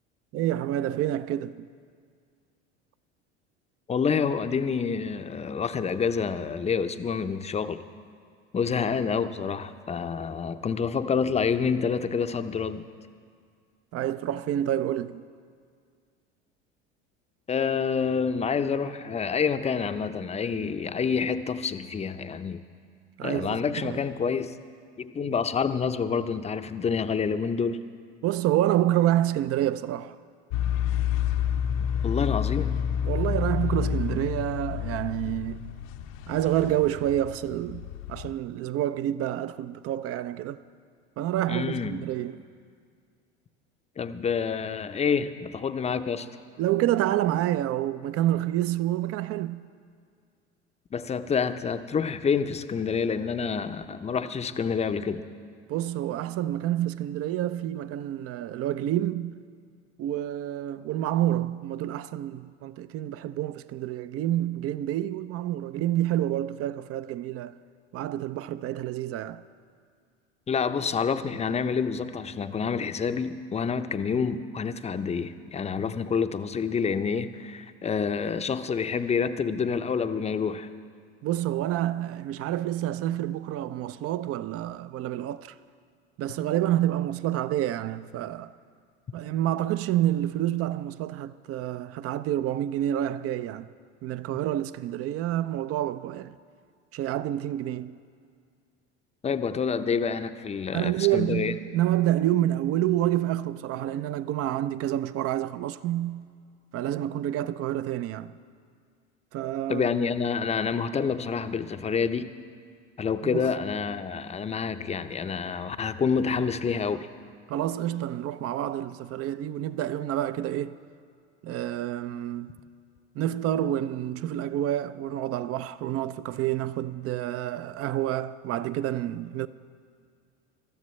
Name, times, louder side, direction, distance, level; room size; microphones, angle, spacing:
voice 1, 0.3-1.7 13.9-15.2 23.2-24.0 28.2-30.2 33.0-35.7 36.3-40.6 41.2-42.4 46.6-49.6 55.7-59.4 60.0-67.5 67.9-69.4 81.2-85.5 86.2-88.5 89.1-93.7 94.0-96.4 96.9-98.0 100.7-106.3 106.7-108.4 109.3-109.8 113.2-113.5 117.5-120.8 121.4-122.6 123.2-129.5, right 12 dB, 40° right, 0.5 m, -28 dB
voice 2, 3.9-7.8 8.5-12.9 17.5-22.6 23.2-24.5 25.0-27.8 32.0-32.7 41.5-42.0 44.0-46.3 50.9-55.2 70.5-80.7 99.2-101.5 109.7-112.3 113.0-117.1, left 6 dB, 20° left, 0.6 m, -28 dB
sound 1, 30.5-38.3, left 9 dB, 60° left, 0.8 m, -29 dB
21.0 x 13.5 x 3.2 m
hypercardioid pair, 80°, 34 cm